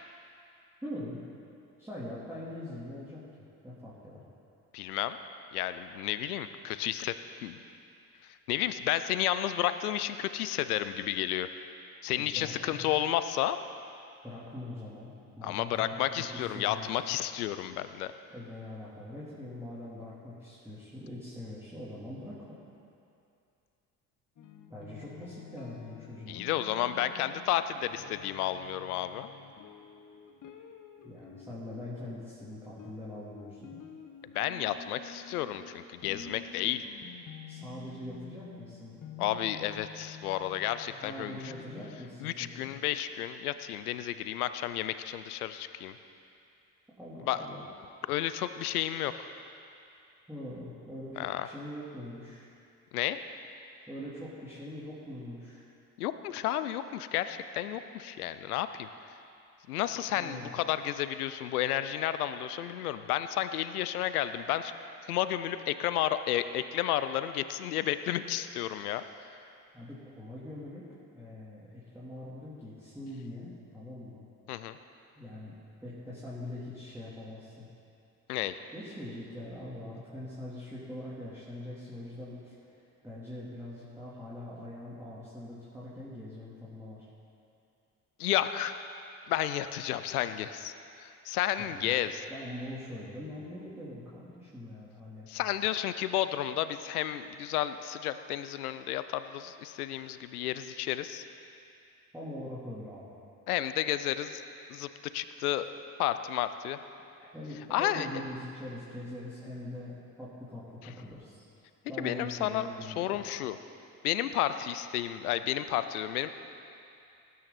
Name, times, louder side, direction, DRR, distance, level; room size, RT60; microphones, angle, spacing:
voice 1, 0.8-1.2 1.8-3.2 3.6-4.2 12.1-12.9 14.2-17.1 18.3-22.6 24.7-26.4 31.0-33.8 37.5-39.0 41.0-42.8 47.0-47.6 50.3-52.5 53.9-55.6 60.2-60.6 69.7-70.8 71.1-74.2 75.2-75.5 75.8-77.7 78.7-87.0 91.6-92.0 92.3-95.3 102.1-103.1 107.2-111.4 111.9-113.2, left 1 dB, 5° right, -9 dB, 3.4 m, -43 dB
voice 2, 4.7-5.2 5.5-7.2 7.4-7.6 8.5-11.5 12.0-13.6 15.4-18.1 26.3-29.3 34.3-36.8 39.2-41.5 42.2-45.9 47.3-47.4 48.1-49.3 51.2-51.5 52.9-53.2 56.0-58.9 59.7-64.7 65.1-69.0 74.5-74.8 78.3-78.6 88.2-88.8 89.3-92.2 95.3-101.2 103.5-104.4 104.7-104.9 105.1-105.7 106.0-106.8 107.7-108.1 112.0-113.6 114.0-116.3, left 12 dB, 85° left, 12 dB, 0.6 m, -32 dB
sound 1, 24.4-42.0, left 6 dB, 45° left, 1.2 m, -50 dB
19.0 x 9.5 x 4.2 m, 2.6 s
hypercardioid pair, 50°, 44 cm